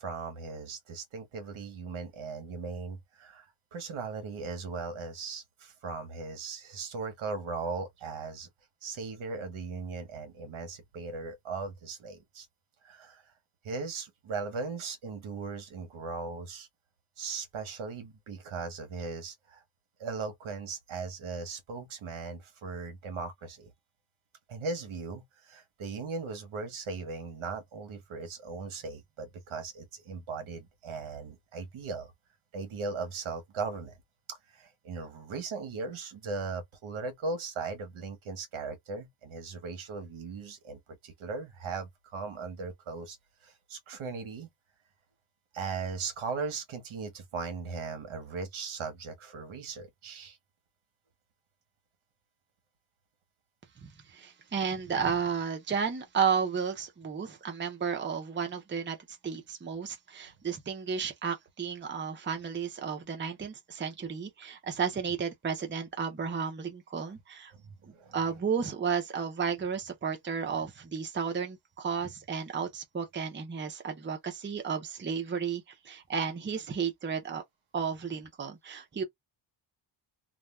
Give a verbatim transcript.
from his distinctively human and humane personality, as well as from his historical role as savior of the Union and emancipator of the slaves. His relevance endures and grows, especially because of his eloquence as a spokesman for democracy. In his view, the Union was worth saving not only for its own sake, but because it embodied an ideal, the ideal of self government. In recent years, the political side of Lincoln's character and his racial views in particular have come under close scrutiny as scholars continue to find him a rich subject for research. And uh, John uh, Wilkes Booth, a member of one of the United States' most distinguished acting uh, families of the nineteenth century, assassinated President Abraham Lincoln. Uh, Booth was a vigorous supporter of the Southern cause and outspoken in his advocacy of slavery and his hatred of, of Lincoln. He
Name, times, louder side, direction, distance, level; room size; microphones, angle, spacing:
voice 1, 0.0-8.5 8.8-12.5 12.8-13.3 13.6-16.7 17.2-19.6 20.0-23.7 24.5-32.1 32.5-34.0 34.3-44.5 45.5-50.4 67.0-67.1 67.5-68.2, right 4 dB, 70° right, 1.0 m, -38 dB
voice 2, 53.8-59.0 59.2-67.5 68.1-77.4 77.7-79.0, right 6 dB, 25° right, 0.7 m, -33 dB
2.5 x 2.2 x 3.1 m
cardioid pair, 100°, 50 cm